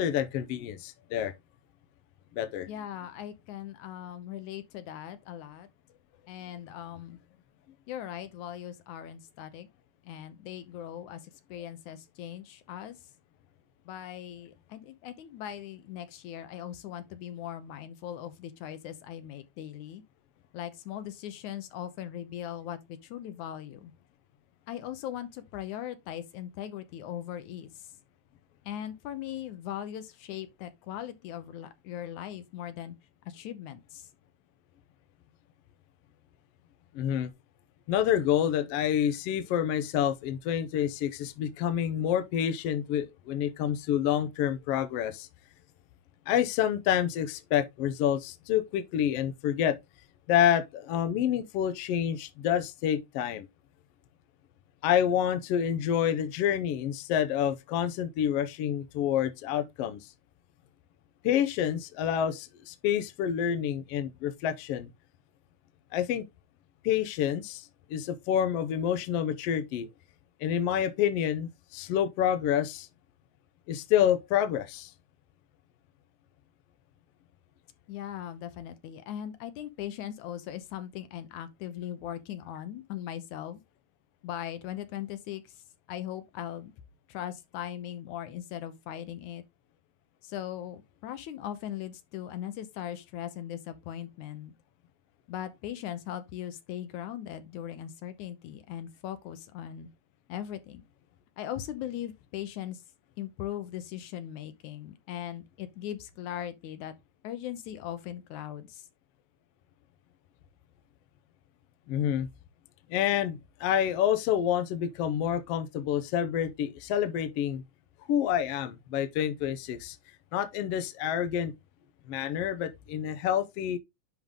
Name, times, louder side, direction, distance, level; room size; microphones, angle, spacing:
voice 1, 0.0-1.3 2.4-2.7 36.9-37.3 37.9-45.3 46.3-49.8 50.3-53.5 54.8-60.0 61.2-64.9 65.9-66.2 66.8-67.6 67.9-69.9 70.4-72.9 73.7-74.9 111.9-112.3 112.9-117.6 118.1-120.0 120.3-121.5 122.1-123.8, left 10 dB, 70° left, 1.5 m, -28 dB
voice 2, 2.7-5.7 6.3-7.2 7.9-9.7 10.1-11.2 11.5-13.0 13.9-20.0 20.5-23.9 24.7-27.7 28.7-33.0 33.3-34.1 77.9-83.6 84.2-85.4 85.9-86.7 87.1-89.4 90.2-94.5 95.3-99.9 100.3-100.8 101.4-102.8 103.2-106.9 107.2-108.8, left 11 dB, 85° left, 2.4 m, -39 dB
10.5 x 3.7 x 3.7 m
omnidirectional pair, 3.3 m